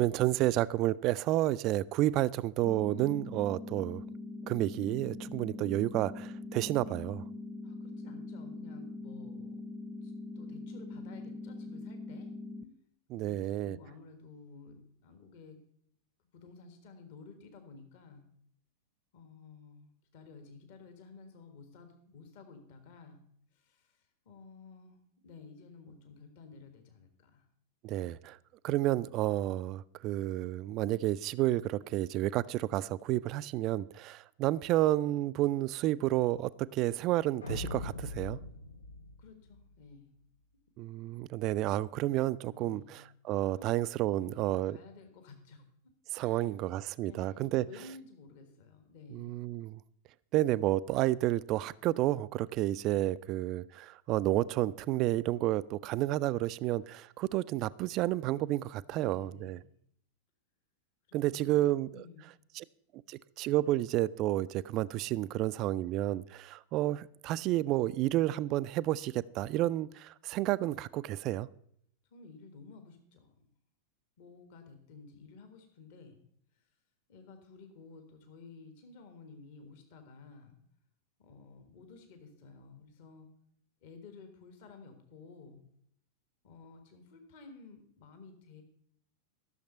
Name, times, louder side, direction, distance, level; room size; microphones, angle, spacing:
voice 1, 0.0-4.0 4.5-7.2 13.1-13.8 27.8-28.3 28.6-38.4 40.8-42.8 43.2-44.8 46.1-47.6 49.1-49.8 50.3-59.6 61.1-62.0 62.6-62.7 63.1-71.5, right 15 dB, 40° right, 0.3 m, -30 dB
sound 1, 2.6-12.6, left 2 dB, ahead, 0.7 m, -42 dB
voice 2, 7.6-9.6 10.0-12.3 13.1-15.6 16.3-18.3 19.1-23.2 23.5-25.0 25.2-27.5 27.9-28.1 39.2-40.1 42.5-43.0 43.3-43.7 44.1-46.5 47.0-49.4 58.9-59.7 61.1-62.3 72.1-73.3 74.2-76.2 76.6-76.7 77.1-80.6 81.2-83.3 83.8-85.6 86.4-88.6, left 4 dB, 50° left, 1.5 m, -53 dB
sound 2, 37.4-39.9, left 2 dB, 75° left, 0.7 m, -41 dB
13.5 x 6.5 x 5.4 m
figure-of-eight pair, 90°, 0 cm